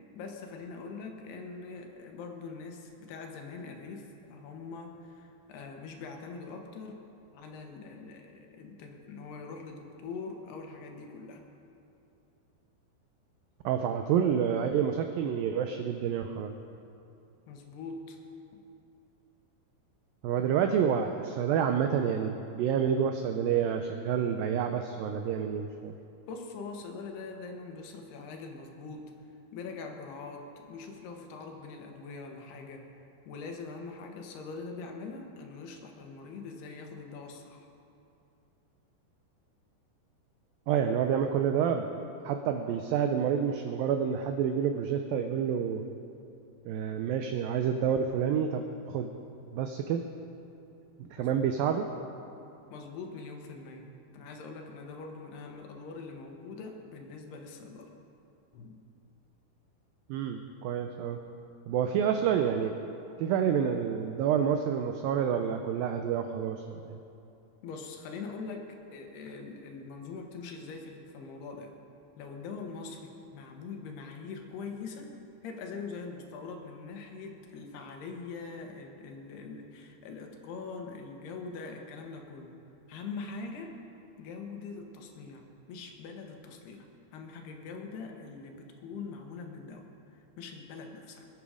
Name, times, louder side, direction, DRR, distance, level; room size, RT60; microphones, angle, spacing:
voice 1, 0.1-7.0 7.3-11.4 17.5-18.2 18.5-18.6 26.3-29.1 29.5-32.9 33.3-37.7 51.2-51.6 52.7-53.9 54.1-57.9 58.5-58.8 67.6-71.7 72.2-82.6 82.9-83.7 84.2-86.9 87.1-89.9 90.1-91.3, left 4 dB, 75° left, 3 dB, 3.2 m, -43 dB
voice 2, 13.6-16.6 20.2-25.9 40.7-41.9 42.2-45.9 46.7-49.1 49.5-50.1 51.0-51.9 60.1-61.2 61.7-62.8 63.2-67.0, right 8 dB, 90° right, 6 dB, 2.0 m, -28 dB
21.5 x 8.9 x 5.0 m, 2.7 s
omnidirectional pair, 4.8 m